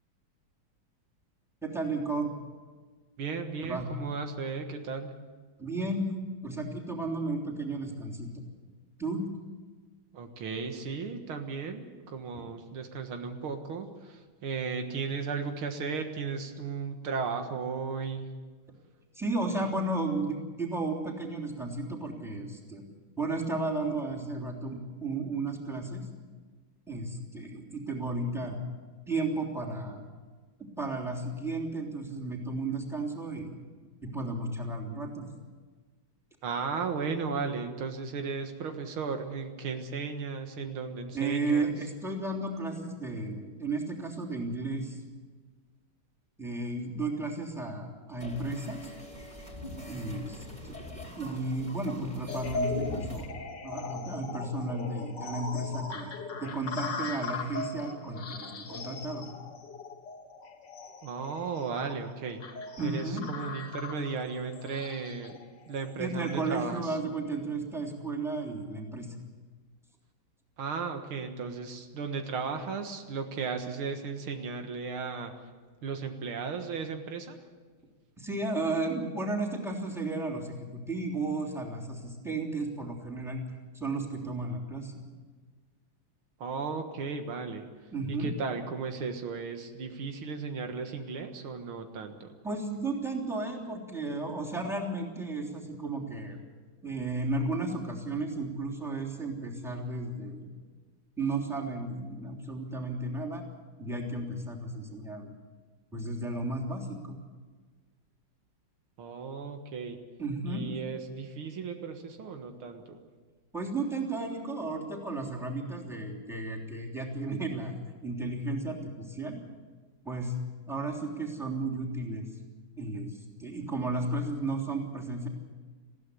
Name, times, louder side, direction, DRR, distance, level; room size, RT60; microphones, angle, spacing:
voice 1, 1.6-2.3 3.6-3.9 5.6-6.1 6.4-8.3 9.0-9.3 19.1-22.8 23.2-26.1 26.9-28.6 29.1-30.0 30.6-33.6 34.0-35.3 41.1-45.0 46.4-48.9 49.9-50.8 51.2-53.3 53.6-56.1 56.4-59.3 62.8-63.2 66.0-69.1 78.2-83.4 83.7-84.9 87.9-88.3 92.4-96.4 96.8-100.5 101.2-103.4 103.8-105.3 105.9-107.2 110.2-110.7 113.5-119.4 120.0-120.3 120.7-122.3 122.8-125.3, right 2 dB, ahead, -2 dB, 3.2 m, -33 dB
voice 2, 3.2-5.2 10.1-18.3 36.4-41.7 61.0-62.4 62.8-65.4 65.7-67.0 70.6-75.3 75.8-77.4 86.4-92.4 109.0-110.0 110.5-113.0, right 5 dB, 85° right, 6 dB, 2.4 m, -35 dB
sound 1, 48.2-53.2, equal, 20° right, 3.6 m, -42 dB
sound 2, 52.3-66.5, left 3 dB, 60° left, 2.3 m, -39 dB
20.0 x 15.5 x 9.9 m, 1.4 s
omnidirectional pair, 2.3 m